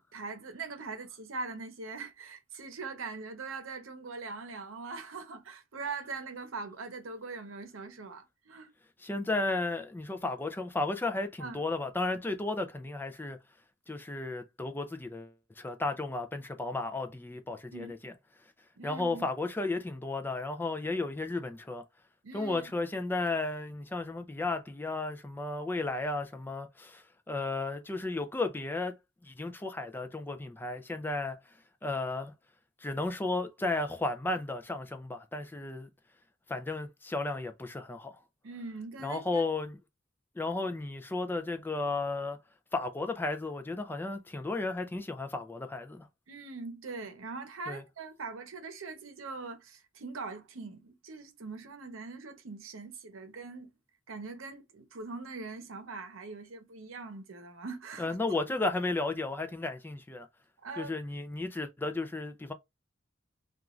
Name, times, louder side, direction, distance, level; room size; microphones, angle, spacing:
voice 1, 0.1-8.7 11.4-11.6 17.7-17.9 18.8-19.2 22.2-22.6 38.4-39.5 46.3-53.7 54.1-58.4 60.6-60.9, right 4 dB, 90° right, 0.7 m, -42 dB
voice 2, 9.0-13.4 13.9-18.1 18.8-21.8 22.3-28.9 29.2-31.4 31.8-32.3 32.8-35.9 36.5-38.2 39.0-39.8 40.4-42.4 42.7-46.1 47.7-47.8 58.0-60.3 60.8-62.5, left 2 dB, 10° left, 0.3 m, -34 dB
2.4 x 2.4 x 3.0 m
head